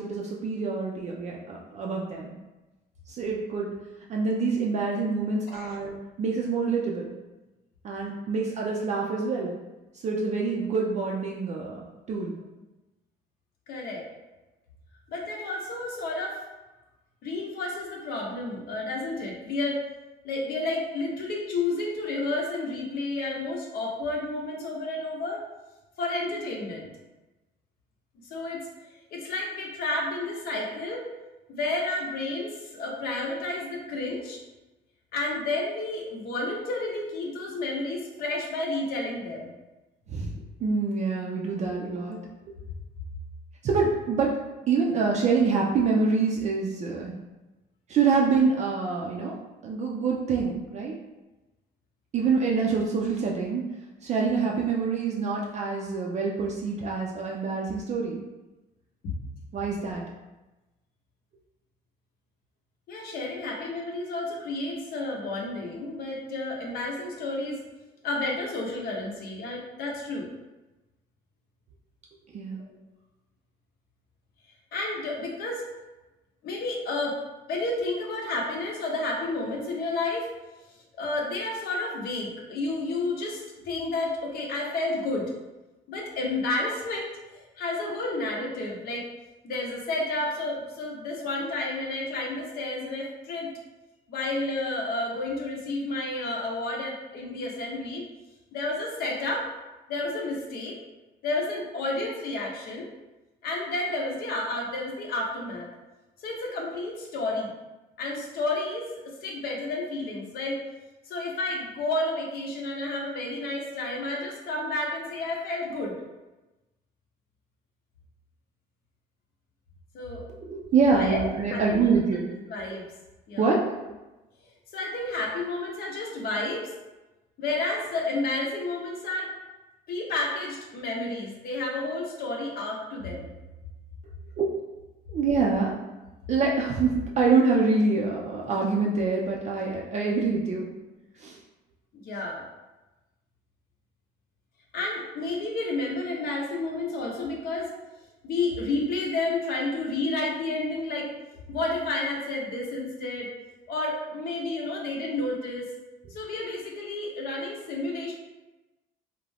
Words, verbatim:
it is of superiority uh, above them. So it could, and then these embarrassing moments are makes us more relatable and makes others laugh as well. So it's a very good bonding uh, tool. Correct. But that also sort of reinforces the problem, uh, doesn't it? We are like we are like literally choosing to rehearse and replay our most awkward moments over and over for entertainment. So it's it's like we're trapped in this cycle where our brains uh, prioritize the cringe, and then we voluntarily keep those memories fresh by retelling them. Mm, yeah, we do that a lot. So, but but even uh, sharing happy memories is uh, should have been uh, you know a good, good thing, right? Even in a so- social setting, sharing a happy memory is not as uh, well perceived as an embarrassing story. Why is that? Yeah, sharing happy memories also creates uh, bonding, but uh, embarrassing stories are better social currency. Uh, that's true. Yeah. And uh, because maybe uh, when you think about happiness or the happy moments in your life, uh, they are sort of vague. You you just think that okay, I felt good, but embarrassment has a whole narrative. Like there's a setup. So so this one time when I climbed the stairs and I tripped while uh, uh, going to receive my uh, award at, in the assembly, there was a setup, there was a mistake, there was an audience reaction, and then there was the uh, uh, there was the aftermath. So it's a complete story, and stories stick better than feelings. Like so, if I go on a vacation and I have a very nice time, I'll just come back and say I felt good. So Yeah, I, I I happy agree with moments are you. just vibes. Yeah. What? So I think happy moments are just vibes, whereas uh, embarrassing moments are pre-packaged memories. They have a whole story arc to them. Yeah, like I don't have really uh, argument there, but I I agree with you. Yeah. And maybe we remember embarrassing moments also because we replay them trying to rewrite the ending like, what if I had said this instead? Or maybe, you know, they didn't notice. So we are basically running simulation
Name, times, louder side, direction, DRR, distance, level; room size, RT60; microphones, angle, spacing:
voice 1, 0.0-2.3 3.1-3.7 4.1-7.1 7.8-9.5 9.9-12.4 40.1-40.3 40.6-42.2 43.6-44.4 44.7-47.1 47.9-49.3 49.6-50.9 52.1-53.6 54.0-58.2 59.5-60.0 72.3-72.6 120.4-122.2 123.4-123.6 134.4-134.5 135.1-135.7 136.3-140.7 141.2-141.4, right 4 dB, 45° right, -2 dB, 0.4 m, -26 dB
voice 2, 13.7-14.1 15.1-16.4 17.2-19.8 20.2-25.4 26.0-26.9 28.3-28.7 29.1-31.1 31.5-34.4 35.1-39.5 59.0-59.2 62.9-67.6 68.0-70.3 72.7-72.8 74.7-75.6 76.4-77.2 77.5-80.3 81.0-85.3 85.9-89.0 89.4-93.5 94.1-98.1 98.5-99.5 99.9-100.8 101.2-102.9 103.4-105.7 106.2-107.5 108.0-108.9 109.2-110.6 111.1-115.9 119.9-120.2 120.9-121.2 121.5-121.9 122.5-122.9 123.3-123.5 124.7-126.7 127.4-129.3 129.9-133.3 142.0-142.4 144.7-147.7 148.2-151.1 151.5-153.3 153.7-155.7 156.1-158.1, left 2 dB, 65° left, 0 dB, 0.7 m, -31 dB
2.4 x 2.1 x 3.3 m, 1.1 s
cardioid pair, 110°, 17 cm